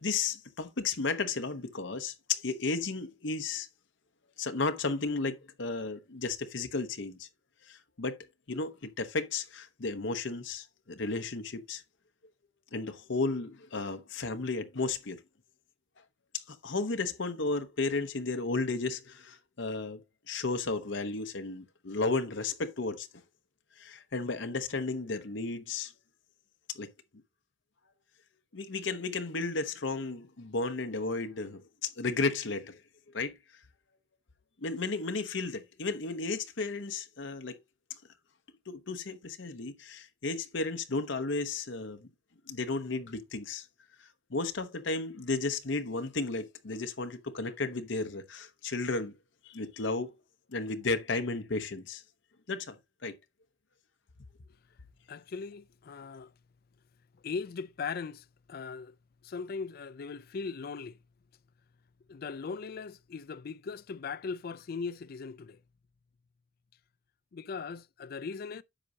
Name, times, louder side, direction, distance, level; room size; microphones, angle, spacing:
voice 1, 0.0-3.7 4.4-7.3 7.7-11.8 12.7-15.2 16.5-20.0 20.3-23.1 23.8-25.9 26.7-26.9 28.5-32.8 33.1-33.3 34.6-37.6 38.7-42.0 42.5-43.6 44.3-49.1 49.5-50.1 50.5-52.0 52.5-52.8 53.0-53.2, left 3 dB, 65° left, 0.8 m, -33 dB
voice 2, 55.1-56.3 57.2-59.0 59.2-61.0 62.1-65.6 67.3-68.6, left 5 dB, 50° left, 0.4 m, -39 dB
10.0 x 6.3 x 2.7 m
head